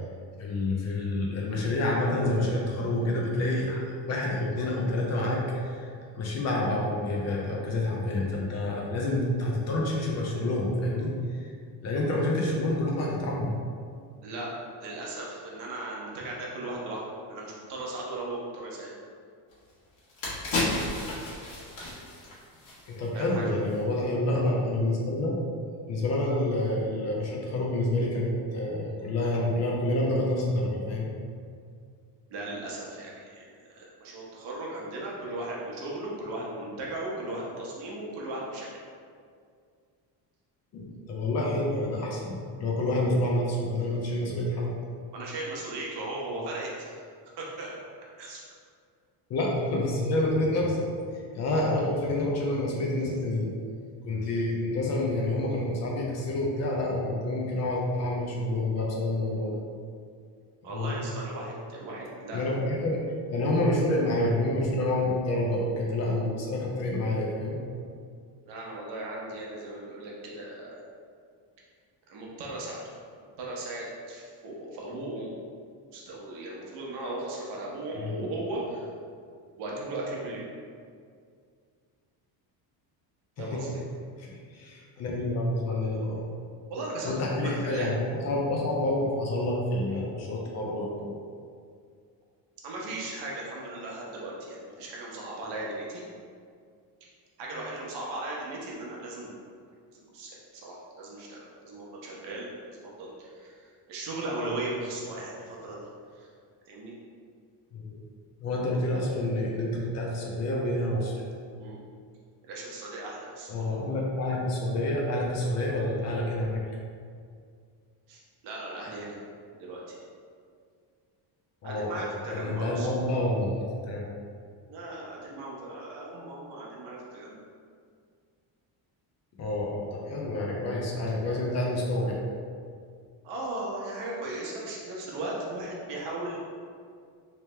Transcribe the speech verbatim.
في ال في ال المشاريع عامةً زي مشاريع التخرُّج وكده بتلاقي ح واحد أو اتنين أو تلاتة معاك ماشيين بع بع ب ب بعكازات حرفيًا، فأنت لازم أنت هتضطر تشيل ش شغلهم فاهمني، لإن أنت لو ما شِلتش شغلهم كلّهم هتتعاقبوا. لا للاسف ان انا المنتجع ده كل واحد لوحده، انا مش مضطر اساعده ولا هو مضطر يساعدني. طب فاهم حلو حاجه؟ يعني الموضوع حلو. لأ أنا أنا بالنسبة لنا بالنسبة لنا ال ال مشاريع التخرُّج بالنسبة لي كانت كلّها يعني كلّنا كلّنا بناخد نفس الدرجة فاهم؟ لا للاسف يعني مشروع التخرج عندنا كل واحد وشغله، كل واحد ومنتجعه، كل واحد وتصميمه، كل واحد بشكله. طب والله حلو يعني ده أحسن، اللي هو كل واحد مسؤول عن نفسه بدل ما أنت شايل مسؤولية حد. وانا شايل مسؤوليته اهو، هو فرقت. لأ بس شايل مسؤولية نفسك، يعني أنا أنا كنت فاكر إن أنت كنت شايل مسؤولية الناس التانيين، كنت كنت مثلًا يعني هُم كانوا ساعات بيكسّلوا وبتاع، لأ أنا كنت ممكن أقعد أعمل شغلهم بقى بسبب الموضوع ده، والله فاهمني؟ يا اسطى انا واحد واحد يعني لا. أنا كنت فاكر يعني هُم مش فارق معاهم، هُم مش فارق معاهم الدرجة أو كده، لأ أنا بس أنا كان فارق معايا فاهم؟ لا انا والله عندي يعني زي ما بيقول لك كده، مضطر اساعده، مضطر اساعد في, في ابوه وامه. مست- يعني المفروض ان انا اروح اصرف على ابوه وامه إمم. وهو، واجيب له اكل كل يوم. فاهم قصدي؟ هنعمل إيه بقى غصب عننا بقى. والله انا طب أنت بصدق احكِ لي كل كده حاجه. يعني أصعب أصعب موقف حصل لك في ال في مشروع التخرُّج أو كده؟ ما فيش حاجه الحمد لله لحد دلوقتي، يعني ما فيش حاجه مصعبه عليا دنيتي. الحاجه الوحيده اللي مصعبه عليا دنيتي ان انا لازم فلوس، يعني بصراحه لازم اشتغل، لازم افضل شغال، لازم افضل الشغل اولويه قصوى يعني الفتره دي. فاهمني؟ هو أنت قُلت لي أصلًا إن إن أنت كنت قاعد في السعودية وجاي هنا مصر. امم العيشه في السعوديه احلى يا اسطى. آه، أهلك أهلك في السعودية أهلك في السعودية والّا أنت أهلك هنا معاك؟ لا لا لا اهلي هنا دلوقتي. قاعدين آه، معايا في أنت التجمع كنت قاعد اصلا. معاهم بقى والّا كنت في التجمُّع؟ لا قاعدين معاهم في... هم هم قاعدين معايا في التجمع. آه، طب حلو يعني كويس، يعني كويس إن أنت قاعد وسطهم يعني. اه هي حاجه كويسه، بس في نفس الوقت الواحد بيحاول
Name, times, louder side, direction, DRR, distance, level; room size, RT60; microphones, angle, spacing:
voice 1, 0.4-11.5 11.8-13.6 22.9-25.4 25.9-31.1 40.7-44.7 49.3-53.5 54.0-59.6 60.7-61.0 62.3-67.6 78.0-78.3 83.4-83.6 84.2-86.2 87.0-91.1 107.7-108.0 108.4-111.1 113.5-116.6 121.6-124.1 129.4-132.1, left 1 dB, 40° left, -2 dB, 0.4 m, -28 dB
voice 2, 14.8-17.0 17.3-18.9 23.1-23.4 32.3-33.5 33.7-38.7 45.1-46.7 47.4-47.8 48.2-48.4 60.6-62.4 68.5-70.8 72.1-72.8 73.4-75.4 75.9-78.9 79.6-80.5 83.4-83.8 86.7-87.9 92.6-96.0 97.4-99.5 99.9-105.8 106.2-106.3 106.7-106.9 111.6-111.8 112.4-113.7 118.1-119.2 119.6-120.0 121.6-122.9 124.7-127.4 133.2-136.4, right 2 dB, 65° right, -3 dB, 0.9 m, -37 dB
sound 1, 19.5-19.6 20.0-23.3 23.6-23.8, left 2 dB, 80° left, 1.3 m, -32 dB
3.2 x 2.9 x 3.2 m, 2.2 s
cardioid pair, 170°, 44 cm